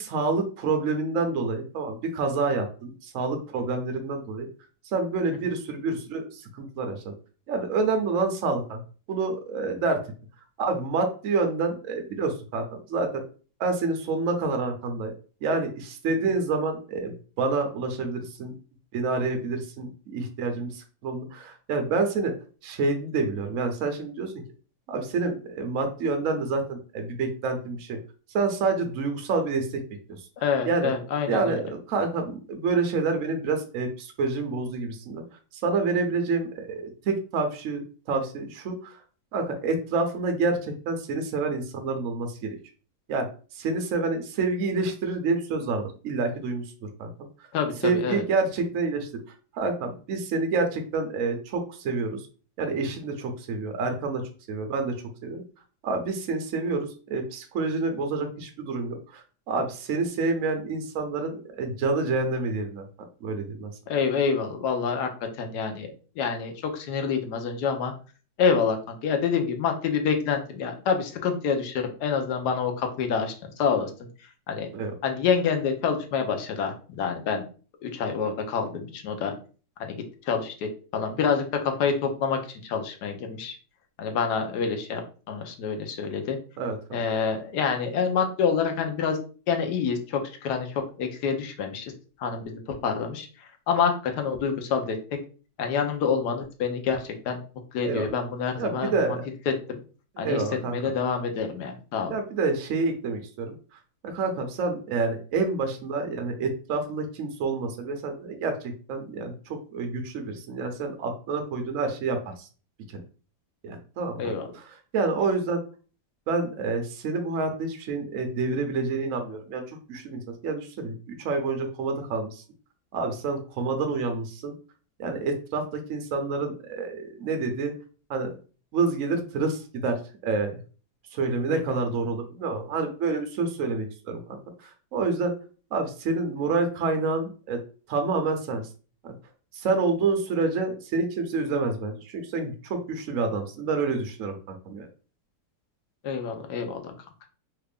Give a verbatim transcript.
sağlık probleminden dolayı, tamam, bir kaza yaptın. Sağlık problemlerinden dolayı sen böyle bir sürü bir sürü sıkıntılar yaşadın. Yani önemli olan sağlık abi. Bunu e, dert etme. Abi maddi yönden e, biliyorsun kankam. Zaten ben senin sonuna kadar arkandayım. Yani istediğin zaman e, bana ulaşabilirsin. Beni arayabilirsin. Bir ihtiyacın, bir sıkıntı oldu. Yani ben seni şeyini de biliyorum. Yani sen şimdi diyorsun ki abi senin e, maddi yönden de zaten e, bir beklentin bir şey. Sen sadece duygusal bir destek bekliyorsun. Evet, Yani evet, aynen yani öyle. kanka böyle şeyler benim biraz e, psikolojimi bozdu gibisinden. Sana verebileceğim e, tek tavsiye, tavsiye şu. Kanka etrafında gerçekten seni seven insanların olması gerekiyor. Yani seni seven, sevgi iyileştirir diye bir söz vardır. İlla ki duymuşsundur kanka. Tabii tabii, Sevgi evet. gerçekten iyileştirir. Kanka biz seni gerçekten e, çok seviyoruz. Yani eşin de çok seviyor. Erkan da çok seviyor. Ben de çok seviyorum. Abi biz seni seviyoruz. E, psikolojini bozacak hiçbir durum yok. Abi seni sevmeyen insanların e, canı cehenneme diyelim ben. Ha, böyle diyeyim ben sana. Ey, eyvallah. Vallahi hakikaten yani yani çok sinirliydim az önce ama eyvallah kanka. Ya dediğim gibi maddi bir beklentim. Ya tabii sıkıntıya düşerim. En azından bana o kapıyı da açtın. Sağ olasın. Hani Eyvallah. hani yengen de çalışmaya başladı aslında. Hani ben üç ay orada kaldığım için o da hani gitti çalıştı etti falan. Birazcık da kafayı toplamak için çalışmaya girmiş. Hani bana öyle şey yaptı. Sonrasında öyle söyledi. Evet Ee, kanka. yani en maddi olarak hani biraz gene iyiyiz. Çok şükür hani çok eksiye düşmemişiz. Hanım bizi toparlamış. Ama hakikaten o duygusal destek yani yanımda olmanız beni gerçekten mutlu ediyor. Eyvallah. Ben bunu her Ya zaman bir her zaman de hissettim. Hani eyvallah hissetmeye de kanka. devam ederim yani. Sağ ol. Ya bir de şeyi eklemek istiyorum. Ya kankam sen yani en başında yani etrafında kimse olmasa bile sen gerçekten yani çok e, güçlü birisin. Yani sen aklına koyduğun her şeyi yaparsın bir kere. Yani tamam kanka. Eyvallah. Yani o yüzden ben e, seni bu hayatta hiçbir şeyin e, devirebileceğine inanmıyorum. Yani çok güçlü bir insansın. Yani düşünsene üç ay boyunca komada kalmışsın. Abi sen komadan uyanmışsın. Yani etraftaki insanların e, ne dedi? Hani vız gelir tırıs gider e, söylemi ne kadar doğru olur bilmiyorum ama hani böyle bir söz söylemek istiyorum kanka. O yüzden abi senin moral kaynağın e, tamamen sensin. Yani sen olduğun sürece seni kimse üzemez bence. Çünkü sen çok güçlü bir adamsın. Ben öyle düşünüyorum kankam yani. Eyvallah. Eyvallah kanka.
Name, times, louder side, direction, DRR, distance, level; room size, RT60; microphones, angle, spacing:
voice 1, 0.0-4.5 4.9-7.1 7.5-8.8 9.1-10.0 10.6-13.1 13.6-15.1 15.4-18.6 18.9-22.3 22.6-24.4 24.9-28.0 28.3-29.8 30.7-30.9 31.3-35.2 35.5-39.0 39.3-42.6 43.1-43.3 43.5-46.6 47.0-47.1 47.8-49.2 49.5-52.2 52.6-54.2 54.5-55.0 55.2-55.4 55.8-62.8 63.2-63.7 74.7-74.9 86.6-87.0 97.8-98.3 98.6-99.2 100.2-100.9 102.1-103.5 104.0-112.5 113.6-115.6 116.3-119.6 119.9-122.4 122.9-124.5 125.0-127.7 128.1-128.3 128.7-130.6 131.1-135.3 135.7-137.6 137.9-138.6 139.0-139.1 139.5-144.9, right 3 dB, 65° right, 5 dB, 0.8 m, -28 dB
voice 2, 30.4-31.6 47.5-48.2 63.9-65.1 65.4-65.9 66.2-67.9 68.4-73.3 73.6-74.1 74.5-74.7 75.0-77.4 77.8-79.3 79.8-80.0 80.3-83.5 84.0-85.0 85.3-86.4 86.9-89.2 89.5-90.7 91.0-91.9 92.2-93.3 93.7-95.0 95.6-97.4 97.7-99.2 99.5-99.8 100.2-100.4 100.7-102.1 114.2-114.5 131.5-131.6 146.0-146.8, left 6 dB, 75° left, 4 dB, 1.2 m, -27 dB
3.3 x 2.4 x 3.4 m, 0.37 s
omnidirectional pair, 1.9 m